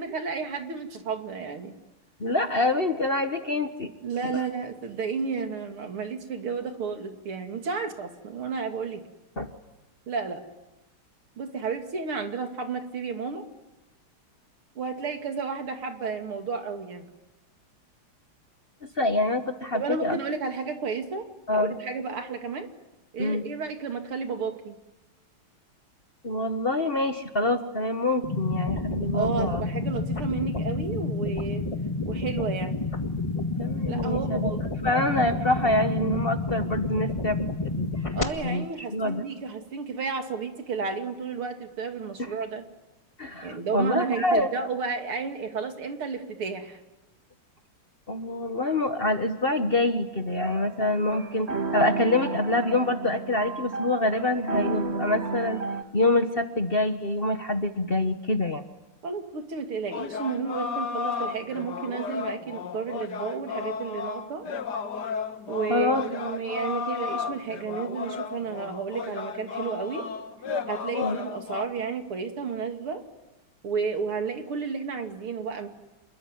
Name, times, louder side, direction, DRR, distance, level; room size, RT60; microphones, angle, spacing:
voice 1, 0.0-1.7 4.0-9.0 10.1-10.4 11.4-13.5 14.8-17.1 19.7-21.3 21.5-22.7 23.1-24.8 29.1-31.7 32.1-32.8 33.9-34.9 38.1-42.6 43.4-46.8 59.0-64.5 65.5-70.1 70.7-73.0 73.6-75.7, right 5 dB, 80° right, 5 dB, 3.3 m, -32 dB
voice 2, 2.2-3.9 4.3-4.4 9.4-9.5 19.0-20.2 21.5-21.8 23.2-23.4 26.2-29.7 30.9-31.0 33.3-34.5 34.8-37.9 38.4-38.6 38.9-39.3 42.2-42.3 43.2-44.5 48.1-55.6 55.9-58.6 65.7-66.0 71.0-71.2, left 2 dB, 30° left, 7 dB, 1.3 m, -26 dB
sound 1, 28.2-38.2, left 3 dB, 15° left, 1.6 m, -30 dB
sound 2, 50.4-55.8, right 3 dB, 30° right, 1.9 m, -33 dB
sound 3, 59.9-71.7, left 6 dB, 55° left, 1.9 m, -33 dB
27.5 x 22.0 x 9.6 m, 1.0 s
omnidirectional pair, 2.3 m